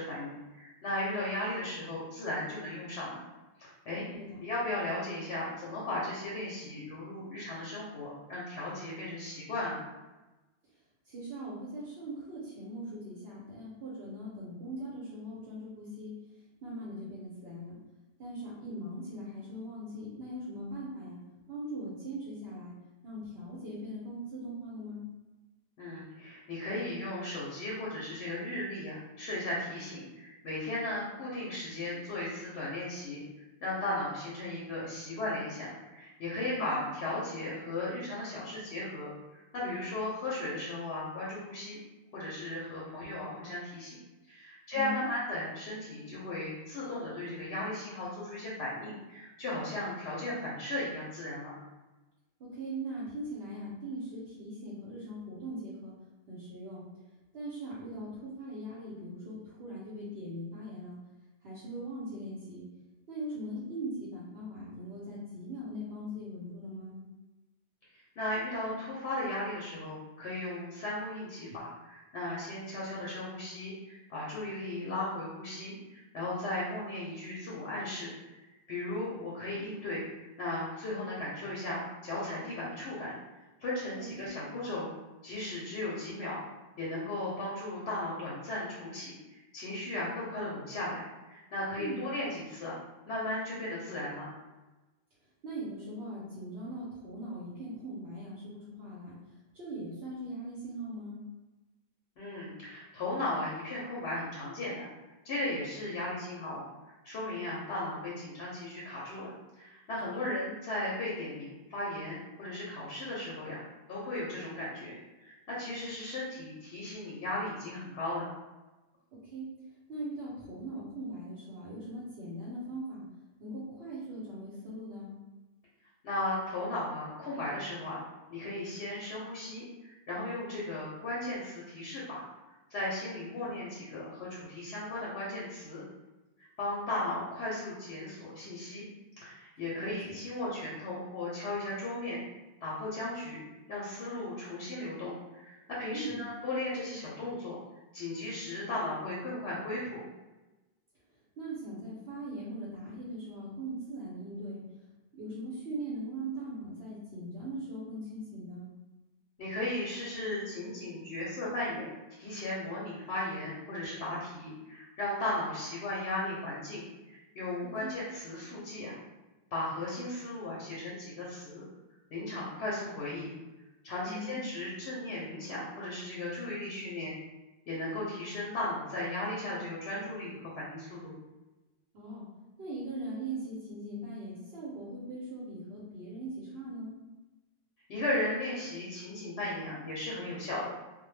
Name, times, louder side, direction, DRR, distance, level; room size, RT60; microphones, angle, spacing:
voice 1, 0.0-3.2 3.6-4.1 4.4-9.8 25.8-33.2 33.6-41.8 42.1-44.0 44.3-51.5 67.9-78.4 78.7-83.1 83.6-84.9 85.2-86.4 86.8-92.8 93.1-94.3 102.2-104.9 105.2-106.7 107.0-118.3 126.0-128.0 128.3-132.2 132.7-135.8 136.6-138.9 139.2-142.2 142.6-147.6 147.9-150.0 159.4-161.9 162.2-168.9 169.5-171.7 172.1-173.3 173.8-177.1 177.7-181.1 187.9-190.7, left 2 dB, 75° left, -6 dB, 0.9 m, -36 dB
voice 2, 11.0-16.2 16.6-17.8 18.2-21.2 21.5-22.7 23.0-25.0 36.5-36.8 44.7-45.0 52.4-55.9 56.3-56.8 57.3-61.0 61.4-62.6 63.1-67.0 84.0-84.3 91.8-92.0 95.4-99.2 99.5-101.2 110.1-110.4 119.2-119.4 119.9-123.0 123.4-125.1 139.8-140.2 145.9-146.2 151.4-154.6 155.1-158.7 167.8-168.0 174.0-174.4 181.9-182.2 182.6-186.9, right 1 dB, 70° right, -8 dB, 0.9 m, -40 dB
2.1 x 2.1 x 3.1 m, 1.1 s
omnidirectional pair, 1.1 m